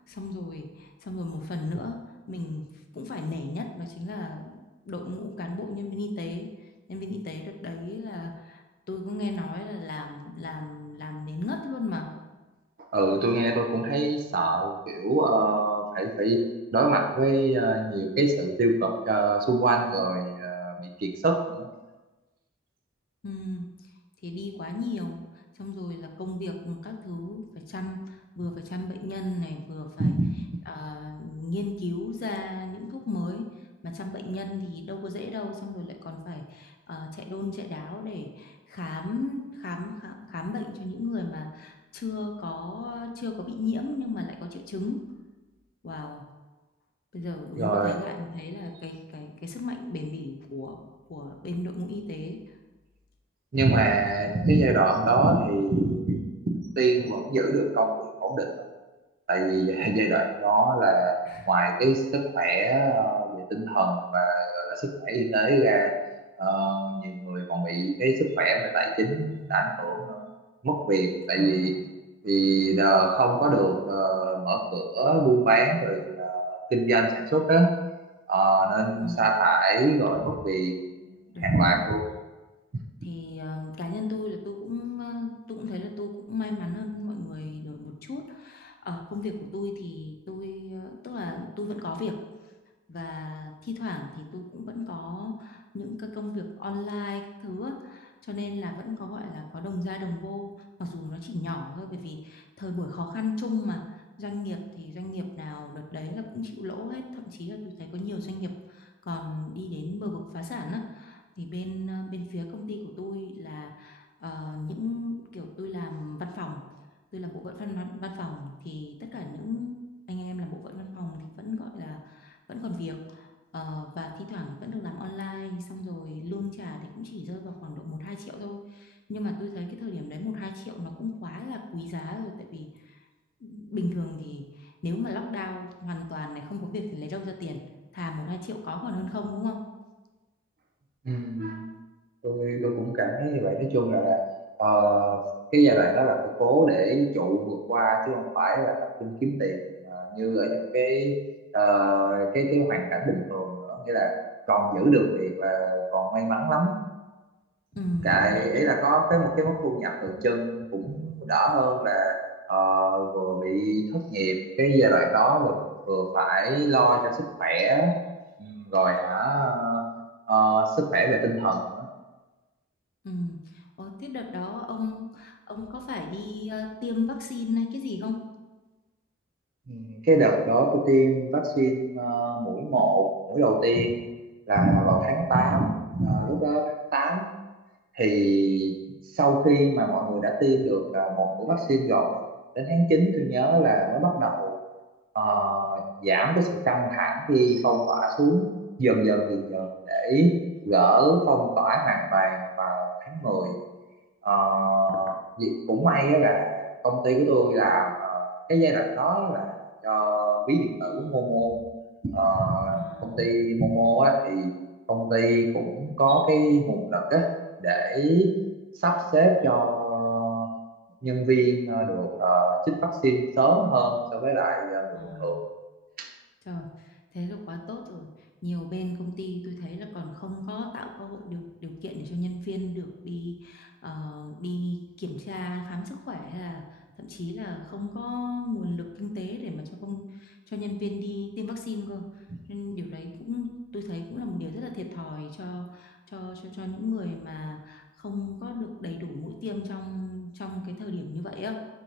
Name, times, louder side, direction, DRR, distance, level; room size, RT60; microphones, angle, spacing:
voice 1, 0.1-2.0 2.3-2.7 2.9-4.6 4.9-6.5 6.9-12.1 23.2-23.7 24.2-30.2 30.7-33.5 33.8-45.0 45.8-46.2 47.1-50.8 51.1-52.4 61.3-61.5 71.4-71.8 79.0-79.3 81.3-81.8 83.0-92.2 92.9-100.5 100.8-103.8 104.2-116.6 117.1-119.8 120.1-132.7 133.4-137.6 137.9-139.6 157.7-158.7 173.0-178.2 212.7-213.4 224.9-225.4 226.5-226.7 227.1-228.1 228.4-236.6 237.0-242.1 242.5-251.6, left 2 dB, 45° left, 5 dB, 0.4 m, -35 dB
voice 2, 12.9-16.4 16.7-21.7 30.0-30.3 47.6-48.0 53.5-56.2 56.8-58.5 59.3-61.2 61.5-65.9 66.4-70.3 70.6-71.7 72.2-77.7 78.3-80.7 81.0-82.0 141.1-141.7 142.2-144.2 144.6-145.2 145.5-151.2 151.5-154.1 154.5-156.8 158.0-162.2 162.5-165.6 165.9-167.9 168.4-169.8 170.3-171.9 179.7-184.0 184.5-187.3 188.0-188.7 189.2-192.2 192.6-194.6 195.1-200.3 200.7-203.6 204.2-209.5 209.8-211.6 212.1-214.5 214.9-217.3 217.6-218.3 218.8-220.5 221.0-225.4 226.0-226.1, right 2 dB, 45° right, 4 dB, 0.4 m, -23 dB
5.1 x 2.6 x 3.0 m, 1.1 s
head